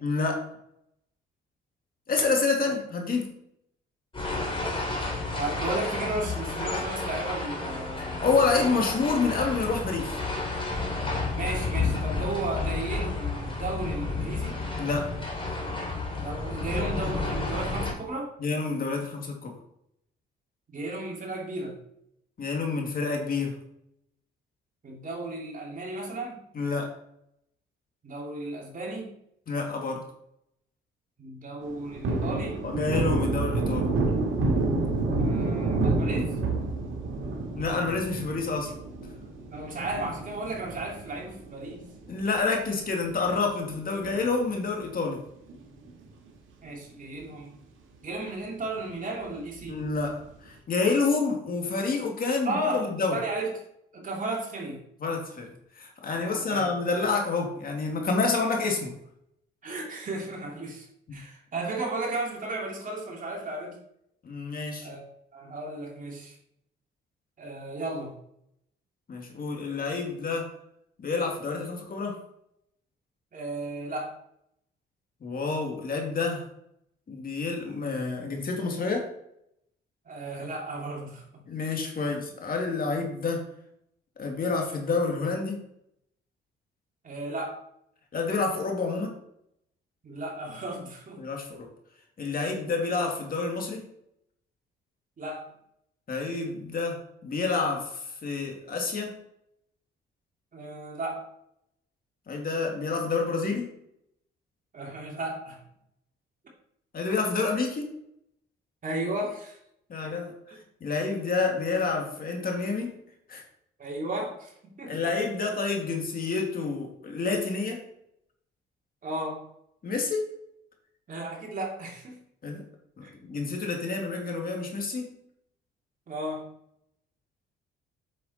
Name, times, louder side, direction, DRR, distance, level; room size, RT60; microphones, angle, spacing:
voice 1, 0.0-0.4 2.1-3.3 8.2-10.1 14.8-15.1 18.4-19.6 22.4-23.5 26.5-26.9 29.5-30.0 32.6-33.9 37.5-38.7 42.1-45.2 49.7-53.2 55.0-55.5 55.8-58.9 61.1-61.2 64.2-64.9 69.1-70.5 71.0-72.2 75.2-76.4 77.1-79.1 81.5-83.4 84.2-85.6 88.1-89.1 91.2-91.7 92.2-93.9 96.1-99.1 102.3-103.7 106.9-107.9 109.9-110.3 110.8-113.0 113.3-113.4 114.9-117.8 119.8-120.3 122.4-122.6 123.0-125.1, left 4 dB, 45° left, 1 dB, 2.3 m, -28 dB
sound 1, 4.1-17.9, left 3 dB, 25° left, 3.2 m, -31 dB
voice 2, 5.3-8.7 11.3-14.6 16.2-18.3 20.7-21.8 24.8-26.4 28.0-29.1 31.2-32.6 35.2-36.4 39.5-41.9 46.6-47.5 48.0-49.8 52.4-53.5 53.9-54.8 56.2-57.0 59.6-63.8 64.8-66.4 67.4-68.2 73.3-74.1 80.1-81.4 82.0-82.1 87.0-87.6 90.0-91.2 95.2-95.5 100.5-101.3 104.7-105.6 108.8-109.6 110.5-110.6 113.8-115.0 119.0-119.4 121.1-122.2 123.0-123.1 126.1-126.5, right 2 dB, 40° right, -1 dB, 2.8 m, -34 dB
Thunder, 31.6-42.4 42.7-42.8 43.2-44.7 45.0-45.1 45.5-46.3 46.7-46.8 47.1-47.2 49.6-50.1, right 3 dB, 80° right, 2.1 m, -29 dB
8.1 x 6.8 x 4.2 m, 0.75 s
cardioid pair, 90°, 20 cm